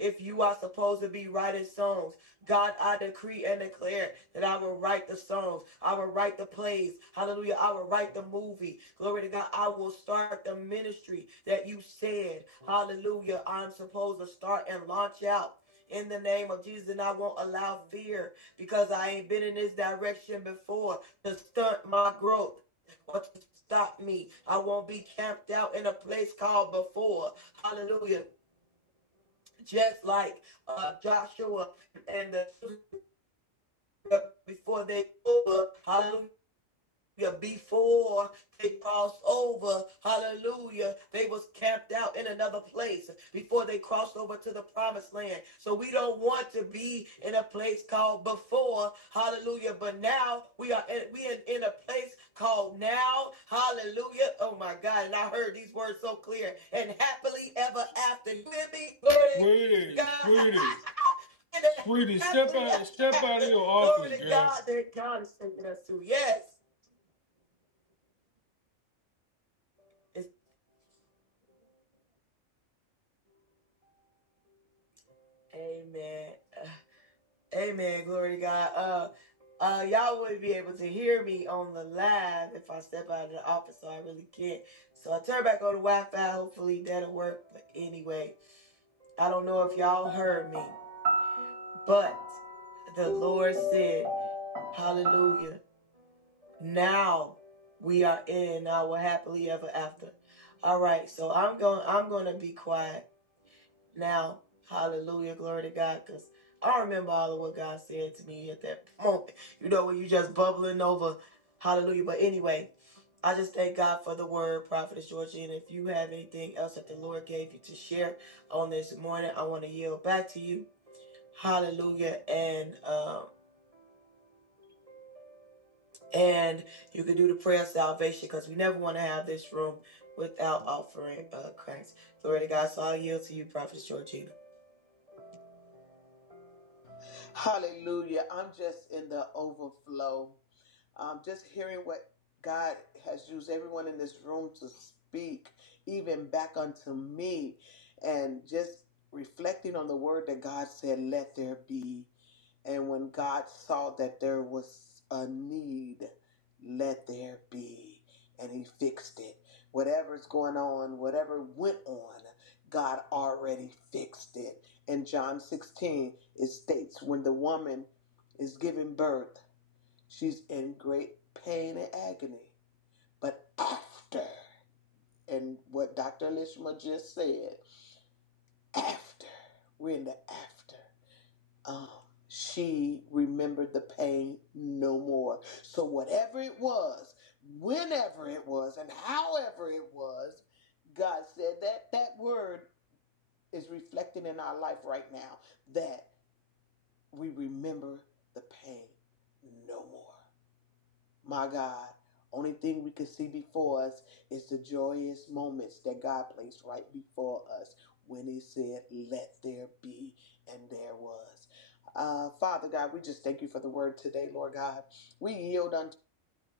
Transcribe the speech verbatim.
if you are supposed to be writing songs, God, I decree and declare that I will write the songs. I will write the plays. Hallelujah. I will write the movie. Glory to God. I will start the ministry that you said, hallelujah, I'm supposed to start and launch out. In the name of Jesus, and I won't allow fear, because I ain't been in this direction before, to stunt my growth or to stop me. I won't be camped out in a place called before. Hallelujah. Just like uh, Joshua and the before they over, hallelujah. Before they crossed over, hallelujah, they was camped out in another place before they crossed over to the promised land. So we don't want to be in a place called before, hallelujah, but now we are in, we in, in a place called now, hallelujah. Oh my God, and I heard these words so clear, and happily ever after. You hear me? Glory to God. Sweetie, step out, step out of your office, glory to God, that God is taking us to. Yes. Amen. Uh, amen. Glory to God. Uh, uh, y'all wouldn't be able to hear me on the live if I step out of the office, so I really can't. So I turn back on the Wi-Fi. Hopefully that'll work. But anyway, I don't know if y'all heard me, but the Lord said, hallelujah, now we are in our happily ever after. All right, so I'm going, I'm going to be quiet now. Hallelujah, glory to God, because I remember all of what God said to me at that moment. You know, when you just bubbling over, hallelujah. But anyway, I just thank God for the word, Prophetess Georgina. If you have anything else that the Lord gave you to share on this morning, I want to yield back to you. Hallelujah. And um, and you can do the prayer of salvation, because we never want to have this room without offering uh, Christ. Glory to God. So I'll yield to you, Prophetess Georgina. Hallelujah. I'm just in the overflow. Um, just hearing what God has used everyone in this room to speak, even back unto me, and just reflecting on the word that God said, let there be. And when God saw that there was a need, let there be. And he fixed it. Whatever's going on, whatever went on, God already fixed it. In John sixteen, it states when the woman is giving birth, she's in great pain and agony. But after, and what Doctor Lishma just said, after, we're in the after, um, she remembered the pain no more. So whatever it was, whenever it was, and however it was, God said that that word is reflecting in our life right now, that we remember the pain no more. My God, only thing we can see before us is the joyous moments that God placed right before us when he said, let there be, and there was. Uh, Father God, we just thank you for the word today, Lord God. We yield unto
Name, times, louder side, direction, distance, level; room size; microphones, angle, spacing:
voice 1, 0.0-2.1 2.5-15.5 15.9-21.0 21.2-22.5 23.1-23.3 23.7-28.3 29.7-31.7 32.1-32.8 34.0-34.2 34.5-36.3 37.2-52.1 52.4-59.4 60.0-61.3 61.5-61.9 62.2-62.8 63.1-63.5 63.8-66.4 70.1-70.3 75.5-76.8 77.5-79.1 79.6-88.6 89.0-90.7 91.4-91.6 91.9-92.1 92.9-94.1 94.7-95.6 96.4-100.1 100.4-103.0 104.0-104.4 104.7-106.2 106.6-111.3 111.6-112.7 113.2-123.3 124.9-125.5 126.0-134.6 135.1-135.8 136.3-136.6 136.9-137.4, equal, 30° right, 1.2 m, -31 dB
voice 2, 59.4-60.7 61.9-64.5, left 1 dB, 20° left, 1.5 m, -26 dB
sound 1, 89.6-95.4, equal, 90° right, 2.8 m, -33 dB
voice 3, 137.0-140.3 141.0-142.0 142.4-148.8 149.1-152.0 152.6-154.8 155.1-156.1 156.6-167.9 168.4-169.3 170.1-171.1 171.4-172.5 173.2-174.6 175.3-178.0 178.7-179.5 179.8-181.2 181.6-182.0 182.3-190.3 191.0-192.6 193.5-196.0 197.1-198.0 198.4-198.9 199.4-200.2 201.2-201.9 202.3-215.9, left 5 dB, 65° left, 1.4 m, -35 dB
12.0 x 5.1 x 4.2 m
omnidirectional pair, 1.4 m